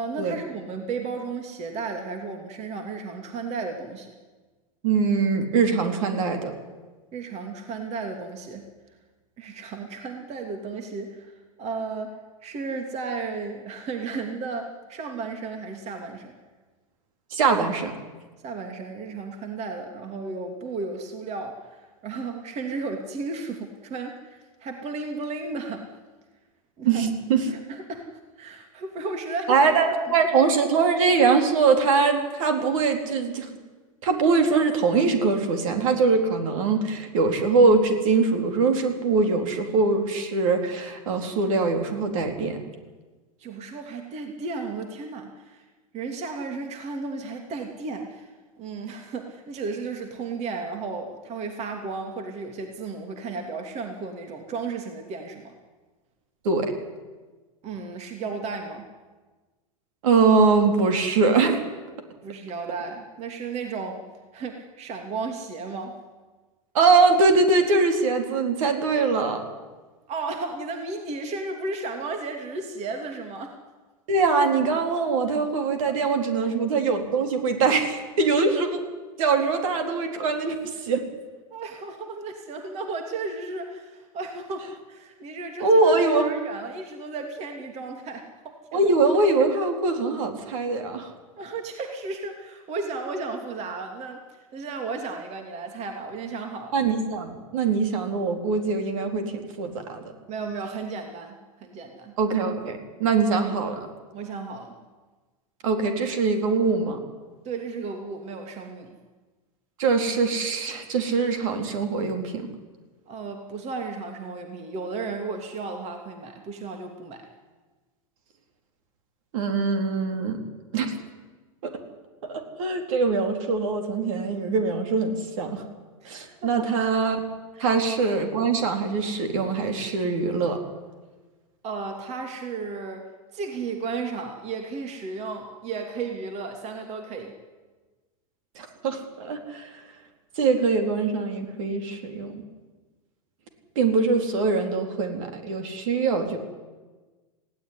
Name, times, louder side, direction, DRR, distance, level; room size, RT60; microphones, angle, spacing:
voice 1, 0.0-4.1 7.1-8.7 9.4-16.4 18.4-25.9 26.8-27.0 27.5-29.7 30.1-30.3 43.4-45.6 45.9-48.3 48.6-55.5 57.6-58.9 62.2-64.0 64.3-66.0 70.1-73.5 75.8-76.0 76.4-76.5 81.5-88.9 91.4-96.7 100.3-102.2 104.1-104.8 107.4-109.0 113.1-117.3 126.0-126.7 127.5-127.7 131.6-137.3, right 4 dB, 35° right, 4 dB, 2.8 m, -34 dB
voice 2, 4.8-6.5 17.3-17.9 26.8-27.5 29.5-33.5 34.0-42.6 56.4-56.7 60.0-61.6 66.7-69.4 74.1-78.8 79.2-80.6 80.8-81.0 85.6-86.3 88.7-91.1 96.7-99.3 99.6-100.0 102.2-103.9 105.6-107.0 109.8-112.5 119.3-120.4 120.7-120.9 121.6-121.7 122.2-125.6 126.1-127.2 127.6-130.6 138.6-139.8 140.4-142.4 143.8-146.4, right 4 dB, 65° right, 5 dB, 4.0 m, -22 dB
19.0 x 16.5 x 9.8 m, 1.3 s
hypercardioid pair, 100°, 19 cm